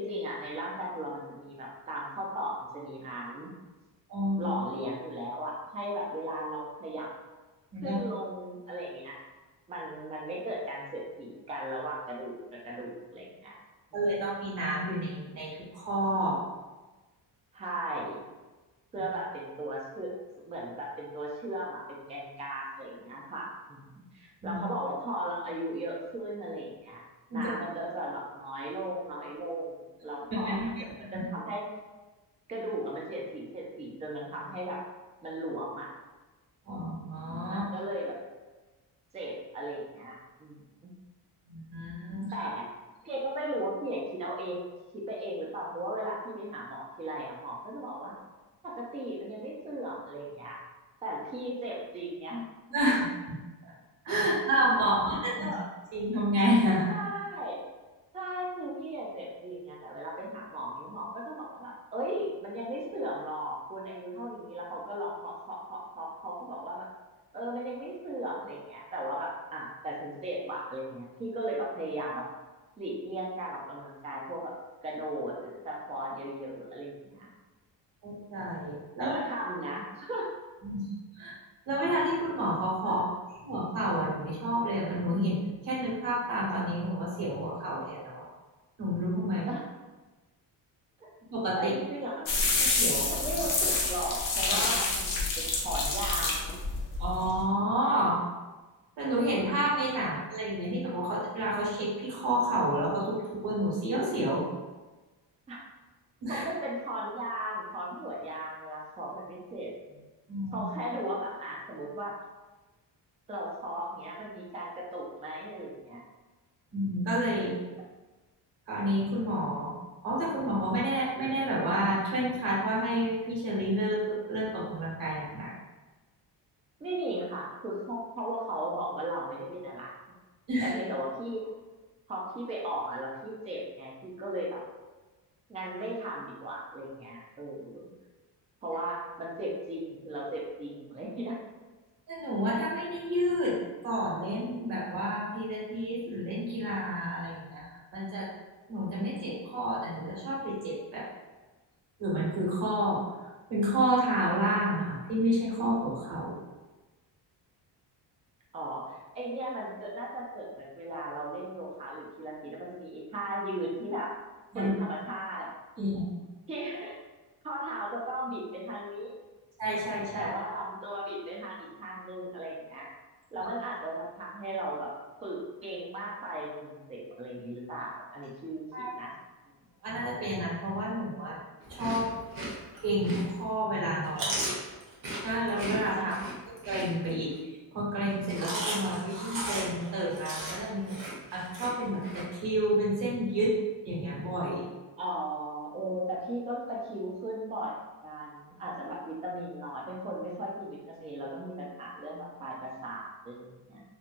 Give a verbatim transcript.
จริงๆอ่ะในร่างกายคนเรามันจะมีแบบตามข้อต่อมันจะมีอาร์มอ๋อหล่อเลี้ยงอยู่แล้วอ่ะให้แบบเวลาเราขยับขึ้นลงอะไรอย่างเงี้ยมันมันไม่เกิดการเสียดสีกันระหว่างกระดูกกับกระดูกอะไรอย่างเงี้ยก็เลยต้องมีน้ำอยู่ในในทุกข้อใช่เพื่อแบบเป็นตัวเชื่อมเหมือนแบบเป็นตัวเชื่อมอะเป็นแกนกลางอะไรอย่างเงี้ยค่ะอืมแล้วเขาบอกว่าพอเราอายุเยอะขึ้นอะไรอย่างเงี้ยน้ำมันก็จะแบบน้อยลงน้อยลงแล้วพอมันจะทำให้กระดูกอะมันเสียดสีเสียดสีจนมันทำให้แบบมันหลวมอ่ะอ๋อมันก็เลยแบบเจ็บอะไรอย่างเงี้ยอืมอืมแต่เพียงก็ไม่รู้ว่าพี่เอกคิดเอาเองคิดไปเองหรือเปล่าเพราะว่าเวลาที่ไปหาหมอทีไรอะหมอก็จะบอกว่าปกติมันยังไม่เสื่อมอะไรอย่างเงี้ยแต่พี่เจ็บจริงเนี่ยอ้าวหมอแต่ถ้าแบบจริงทำไงอ่ะใช่ใช่คือพี่อะเจ็บจริงอะแต่เวลาไปหาหมอนี่หมอก็จะบอกว่าแบบเอ้ยมันยังไม่เสื่อมหรอกคุณอายุเท่านี้แล้วเขาก็ลองเคาะเคาะเคาะเคาะเขาก็บอกว่าแบบเออมันยังไม่เสื่อมอะไรเงี้ยแต่ว่าแบบอ่ะแต่ฉันเจ็บอะอะไรเงี้ยพี่ก็เลยแบบพยายามแบบหลีกเลี่ยงการออกกำลังกายพวกแบบกระโดดหรือสควอทเยอะๆอะไรอย่างเงี้ยเข้าใจแล้วแต่ก็ทำนะแล้วเวลาที่คุณหมอเขาเคาะที่หัวเข่าอ่ะหนูไม่ชอบเลยมันหนูเห็นแค่นึกภาพตามตอนนี้หนูก็เสียวหัวเข่าแทนแล้วอะหนูไม่รู้ทำไมปกแต่ติจริงๆอะมันเสียวมันไม่รู้สึกหรอกเพราะว่ามันเป็นถอนยางอ๋อแต่หนูเห็นภาพในหนังอะไรอย่างเงี้ยที่แบบว่าเขาเวลาเขาเช็คที่ข้อเข่าแล้วก็ทุบๆบนหนูเสียวเสียวเขาคงเป็นถอนยางถอนถั่วยางเวลาเคาะมันไม่เจ็บอืเขาแค่ดูมว่าแบบอ่ะสมมติว่าเราเคาะอย่างเงี้ยมันมีการกระตุกไหมอะไรอย่างเงี้ยอืมก็เลยอันนี้คุณหมออ๋อแต่คุณหมอเขาไม่ได้ไม่ได้แบบว่าเคร่งครัดว่าให้พี่เชอรี่เลิกเลิกออกกำลังกายหนักไม่มีค่ะคือเขาเพราะว่าเขาบอกว่าเราไม่ได้เป็นอะไรแต่เพียงแต่ว่าพี่พอพี่ไปออกอะแล้วพี่เจ็บไงพี่ก็เลยแบบงั้นไม่ทำดีกว่าอะไรเงี้ยเออเพราะว่ามันเจ็บจริงคือเราเจ็บจริงอะไรเงี้ยแต่หนูว่าถ้าไม่ได้ยืดก่อนเล่นแบบว่าพิลาทิสหรือเล่นกีฬาอะไรอย่างเงี้ยค่ะมันจะหนูจะไม่เจ็บข้อแต่หนูจะชอบไปเจ็บแบบหรือมันคือข้อเป็นข้อเท้าล่างอะค่ะที่ไม่ใช่ข้อหัวเข่าอ๋อไอเนี้ยมันจะน่าจะเกิดเหมือนเวลาเราเล่นโยคะหรือพิลาทิสแล้วมันจะมีไอ้ท่ายืนที่แบบเป็นธรรมชาติอะอืมที่ข้อเท้าจะต้องบิดไปทางนี้ ใช่ใช่ใช่แต่ว่าลำตัวบิดไปทางอีกทางนึงอะไรอย่างเงี้ยแล้วมันอาจจะทำให้เราแบบฝึกเก่งมากไปจนเจ็บอะไรอย่างนี้หรือเปล่าอันนี้พี่คิดนะว่าน่าจะเป็นอย่างนั้นเพราะว่าหนูอะชอบเกร็งทุกข้อเวลานอนถ้าเราเวลาทำเกร็งไปอีกพอเกร็งเสร็จแล้วก็นอนไม่ขึ้นเต็มตื่นมาก็จะมีอ่ะชอบเป็นแบบตะคริวเป็นเส้นยึดอย่างเงี้ยบ่อยอ๋อเออแต่พี่ก็ตะคริวขึ้นบ่อยเหมือนกันอาจจะแบบวิตามินน้อยเป็นคนไม่ค่อยกินวิตามินแล้วก็มีปัญหาเรื่องแบบปลายประสาทอะไรอย่างเงี้ย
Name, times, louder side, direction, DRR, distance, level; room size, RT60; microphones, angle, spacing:
voice 1, 0.0-3.5 4.3-7.1 7.8-9.2 9.7-13.6 13.9-14.0 17.5-18.2 18.9-20.1 20.4-27.0 27.3-30.6 31.1-31.6 32.5-34.8 35.2-35.9 37.5-38.2 39.1-40.9 42.3-42.6 43.0-44.6 44.9-48.1 48.6-50.6 51.0-52.4 54.2-54.3 54.8-55.0 55.4-55.6 56.9-57.6 58.1-66.9 67.3-72.2 72.8-74.5 74.8-77.3 79.0-80.3 82.9-83.0 89.5-89.6 91.0-91.1 91.5-92.4 93.1-96.5 105.5-105.6 106.3-110.0 110.5-112.1 113.3-116.0 126.8-129.9 130.6-131.5 132.1-134.6 135.5-137.9 138.6-141.4 158.5-164.1 164.5-165.5 165.8-165.9 166.5-167.0 167.4-169.1 170.1-172.9 173.3-174.9 175.2-179.1 186.0-186.1 195.0-197.8 198.0-203.8, right 1 dB, 15° right, -3 dB, 0.3 m, -36 dB
voice 2, 4.1-4.5 7.7-8.0 13.9-16.4 24.4-24.6 27.3-27.5 30.3-30.7 36.6-37.6 41.5-42.3 52.7-53.1 54.0-55.5 55.9-56.9 78.0-79.1 80.6-81.3 81.7-83.0 83.4-88.3 88.8-89.5 91.3-91.7 92.6-93.0 97.0-98.2 99.0-104.4 106.2-106.4 110.3-110.7 116.7-117.6 118.7-119.7 120.0-125.5 130.5-130.7 142.1-143.6 143.8-148.3 148.7-151.0 152.0-153.0 153.5-156.3 164.5-164.7 165.8-166.0 169.6-170.3 178.7-178.9 179.8-181.4 181.7-182.1 182.8-184.4 185.2-186.1 186.7-187.3 187.7-191.1 191.3-193.6 193.8-194.7, equal, 70° right, -7 dB, 1.3 m, -30 dB
sound 1, 92.3-97.4, left 3 dB, 50° left, 0.6 m, -28 dB
Chewing mastication, 181.6-183.5 183.9-187.4 188.1-192.2, right 1 dB, 50° right, 0.9 m, -36 dB
3.0 x 2.1 x 2.4 m, 1.2 s
cardioid pair, 170°, 43 cm